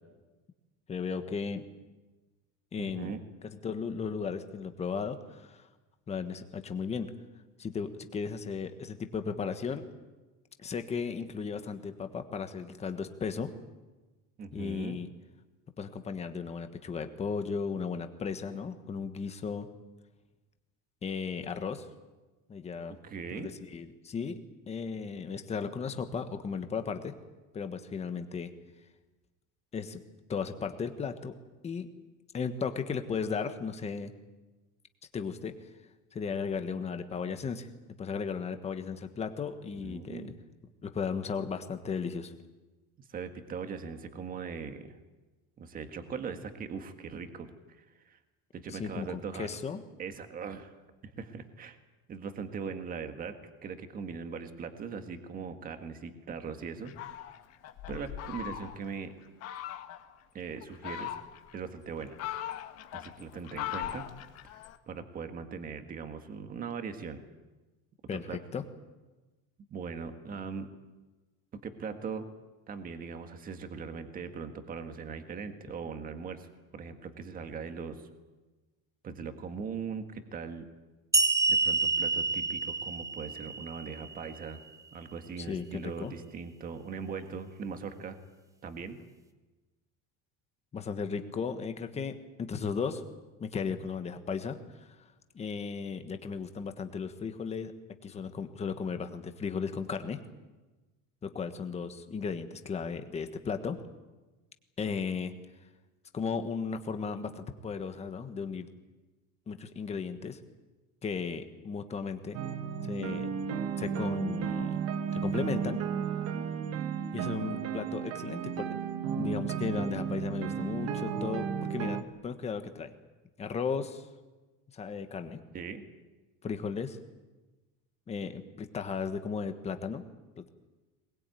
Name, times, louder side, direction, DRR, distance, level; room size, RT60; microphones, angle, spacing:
voice 1, 0.9-1.6 2.7-3.1 3.6-5.7 6.1-7.1 7.6-9.9 10.6-13.5 14.5-15.1 15.8-19.7 21.0-21.8 22.5-23.0 23.3-27.1 27.5-28.5 29.7-30.0 30.3-31.4 31.6-31.9 32.3-34.1 35.1-35.6 36.1-37.7 38.0-40.3 40.8-42.3 48.7-49.8 68.1-68.6 85.4-86.1 90.7-93.0 93.4-94.6 95.3-97.7 98.0-100.2 101.2-103.8 104.8-105.3 106.1-108.7 109.5-110.4 111.0-112.4 112.8-113.3 113.8-114.8 115.1-116.3 117.1-118.8 119.2-122.9 123.4-124.1 124.7-125.4 126.4-127.0 128.1-130.0 130.4-130.5, left 5 dB, 20° left, 8 dB, 1.4 m, -35 dB
voice 2, 2.8-3.2 14.4-15.0 23.0-23.5 39.8-40.4 43.1-44.9 45.6-48.2 48.5-49.5 50.0-50.7 51.2-51.8 52.1-56.9 57.9-59.1 60.3-61.2 61.5-62.2 62.9-64.1 64.5-64.6 64.9-67.2 68.1-68.4 69.7-70.7 71.5-72.3 72.7-76.5 76.7-78.0 79.0-80.7 81.5-84.6 84.9-88.2 88.6-89.0 125.5-125.8, right 5 dB, 25° right, 7 dB, 1.7 m, -40 dB
Fowl, 56.9-58.9 59.4-60.0 60.6-61.5 62.0-64.8, left 11 dB, 50° left, 1.6 m, -40 dB
sound 1, 81.1-84.5, right 3 dB, 10° right, 1.1 m, -28 dB
sound 2, 112.3-122.0, right 7 dB, 45° right, 1.6 m, -33 dB
21.5 x 21.5 x 9.2 m, 1.2 s
cardioid pair, 180°, 33 cm